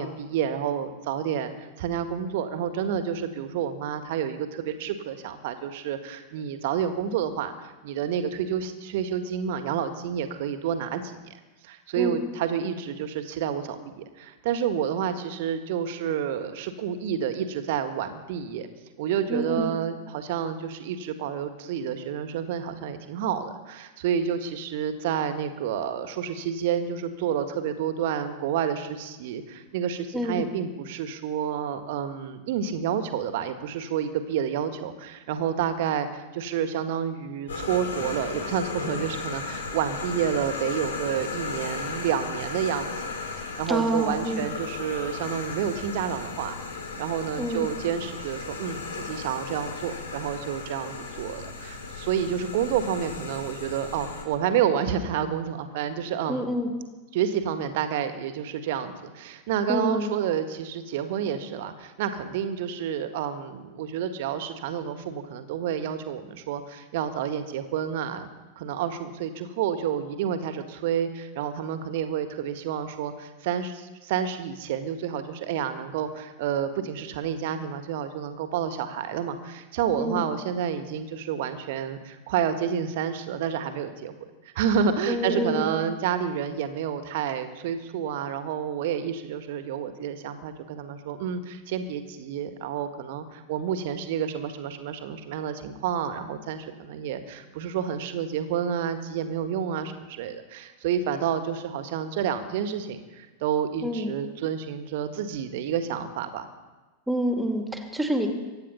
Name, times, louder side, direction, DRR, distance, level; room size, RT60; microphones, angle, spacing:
voice 1, 0.0-11.2 11.6-18.7 19.0-43.1 43.6-46.5 47.0-56.5 57.1-68.3 68.6-84.1 84.6-106.5, right 8 dB, 50° right, 9 dB, 1.6 m, -29 dB
voice 2, 19.3-19.8 30.1-30.5 43.7-44.5 47.4-47.7 56.3-56.7 59.7-60.1 80.0-80.2 85.1-85.7 103.8-104.1 107.1-108.3, equal, 5° right, 4 dB, 2.3 m, -27 dB
sound 1, 37.5-54.2, left 4 dB, 65° left, 3.7 m, -35 dB
23.5 x 9.5 x 5.6 m, 1.2 s
figure-of-eight pair, 90°, 0 cm